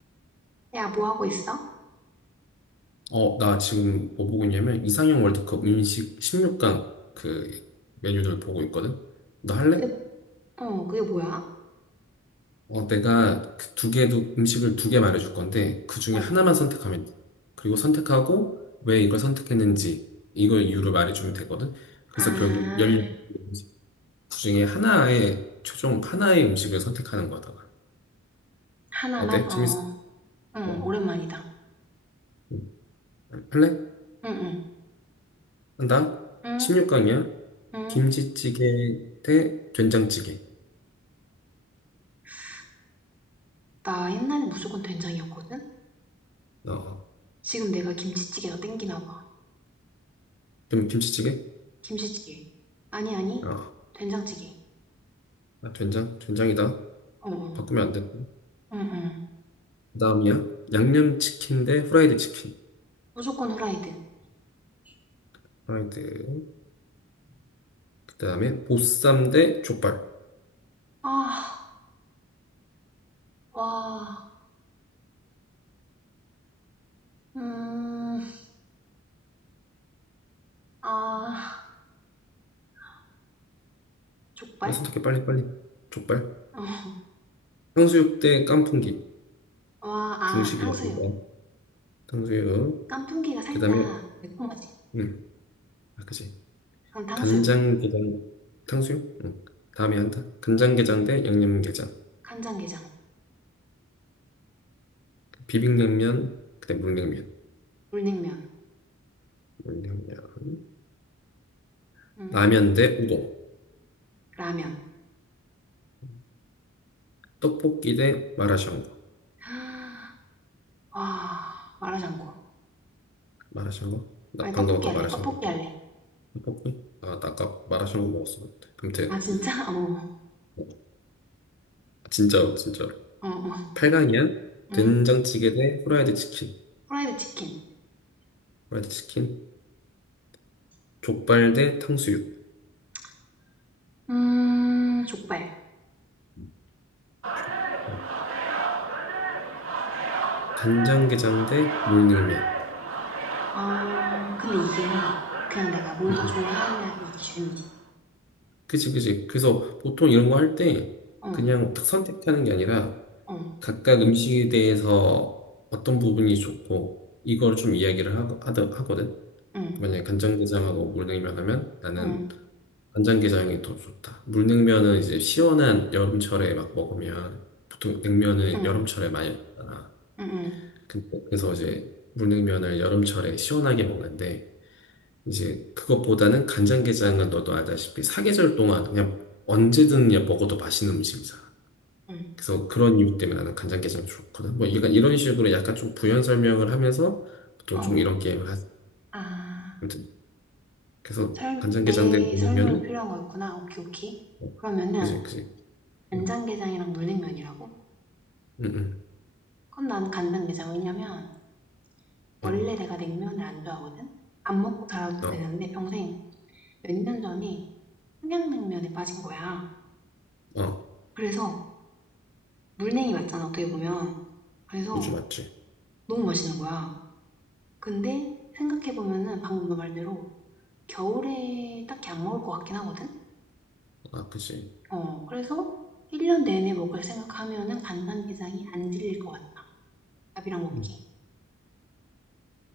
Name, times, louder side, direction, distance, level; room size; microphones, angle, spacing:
voice 1, 0.7-1.6 9.8-9.9 10.6-11.4 16.1-16.5 22.1-23.1 28.9-29.9 30.5-31.4 34.2-34.6 36.4-36.7 37.7-38.0 42.2-42.6 43.8-45.6 47.4-49.2 51.8-52.4 52.9-53.4 53.9-54.5 57.2-57.6 58.7-59.2 63.2-64.0 64.9-65.0 71.0-71.7 73.5-74.2 77.3-78.4 80.8-81.6 82.8-83.0 84.4-84.8 86.5-86.9 89.8-91.0 92.9-94.0 94.4-94.6 96.9-97.4 102.2-102.9 107.9-108.4 112.2-112.4 114.4-114.8 119.4-120.1 120.9-122.3 124.4-125.7 129.1-130.1 133.2-133.8 134.7-134.9 136.9-137.5 144.1-145.5 153.5-155.2 155.5-157.7 161.2-161.5 163.3-163.5 169.5-169.8 172.0-172.2 178.5-178.7 180.2-180.6 192.1-192.3 197.7-198.0 199.1-199.8 201.3-204.1 204.6-205.1 206.1-207.7 209.7-211.3 212.4-214.1 214.4-216.1 216.5-217.6 218.2-219.6 221.2-221.6 222.8-224.1 224.7-225.1 226.1-227.0 227.8-228.3 228.5-230.2 230.9-233.1 234.9-235.7 236.1-239.4 240.4-241.0, equal, 10° right, 4.1 m, -30 dB
voice 2, 3.1-6.9 7.2-7.6 8.0-9.0 9.4-9.8 12.7-17.1 17.6-18.6 18.8-20.0 20.3-21.9 22.2-23.1 23.5-23.6 24.3-27.6 29.2-29.8 30.7-30.8 32.5-32.7 33.3-33.8 35.8-36.2 36.6-37.3 37.9-40.4 46.6-47.0 50.7-51.5 53.4-53.6 55.6-56.8 57.6-58.3 59.9-62.6 65.7-66.5 68.2-70.1 84.6-85.5 85.9-86.3 87.8-89.0 90.3-91.2 92.1-92.9 93.5-94.0 94.9-95.2 96.1-96.3 97.2-98.3 98.7-99.4 99.8-101.9 105.5-106.3 106.7-107.3 109.6-110.6 112.3-113.4 116.0-116.2 117.4-118.9 123.5-124.1 124.3-125.5 126.3-128.5 128.8-129.1 130.6-130.7 132.1-133.0 133.8-134.4 134.7-136.6 138.7-139.4 141.0-142.3 146.4-146.5 147.4-147.5 147.9-148.0 150.6-152.5 156.1-156.3 158.7-160.9 161.3-163.0 163.6-165.4 165.7-167.0 167.2-169.2 169.8-172.2 172.9-177.4 177.8-179.9 180.9-184.5 185.3-189.2 189.5-191.5 192.4-197.3 197.7-198.6 199.8-200.1 201.0-202.9 204.4-204.5 205.0-205.4 206.1-206.2 208.6-209.0 212.4-212.6 215.2-215.4 220.5-220.8 224.9-225.5 234.1-234.7 240.7-240.9, left 2 dB, 60° left, 1.0 m, -23 dB
sound 1, 147.2-157.7, right 4 dB, 80° right, 2.7 m, -30 dB
22.0 x 16.5 x 7.2 m
head